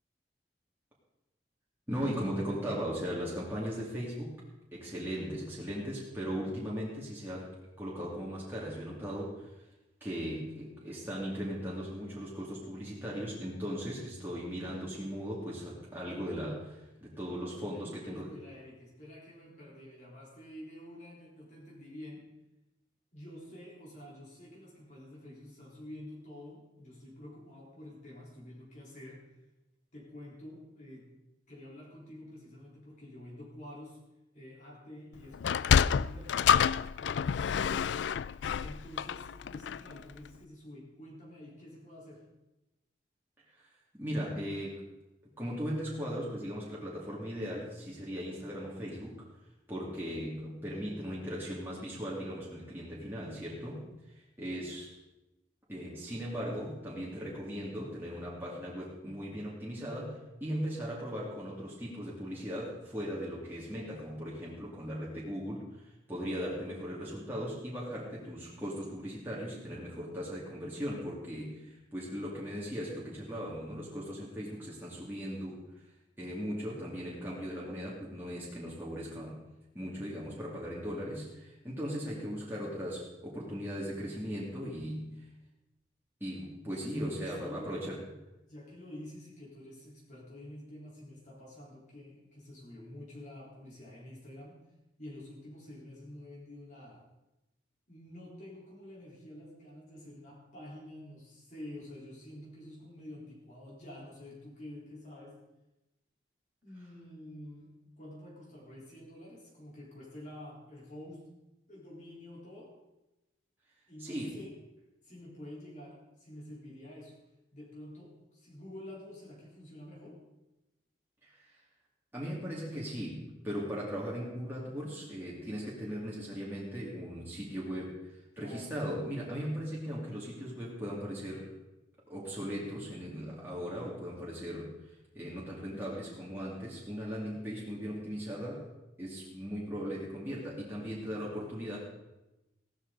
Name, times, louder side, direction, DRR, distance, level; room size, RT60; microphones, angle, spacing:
voice 1, 1.9-4.3 4.7-9.5 10.0-18.3 43.6-44.9 45.4-49.3 49.7-54.9 55.7-75.7 76.2-79.5 79.7-85.2 86.2-88.0 114.0-114.4 121.2-121.5 122.1-131.5 132.1-138.7 139.0-141.8, equal, 10° right, -6 dB, 2.5 m, -38 dB
voice 2, 17.7-22.3 23.1-29.3 29.9-31.1 31.5-34.0 34.3-36.6 37.0-37.9 38.6-42.3 86.6-86.8 87.1-87.9 88.5-94.6 95.0-97.0 97.9-105.4 106.6-111.2 111.7-112.8 113.9-114.6 115.0-117.2 117.5-120.2 128.4-128.8 137.3-137.6, left 1 dB, 45° left, -5 dB, 4.0 m, -48 dB
Sliding door, 35.3-40.0, left 7 dB, 80° left, 0.3 m, -28 dB
16.5 x 12.5 x 4.0 m, 0.98 s
head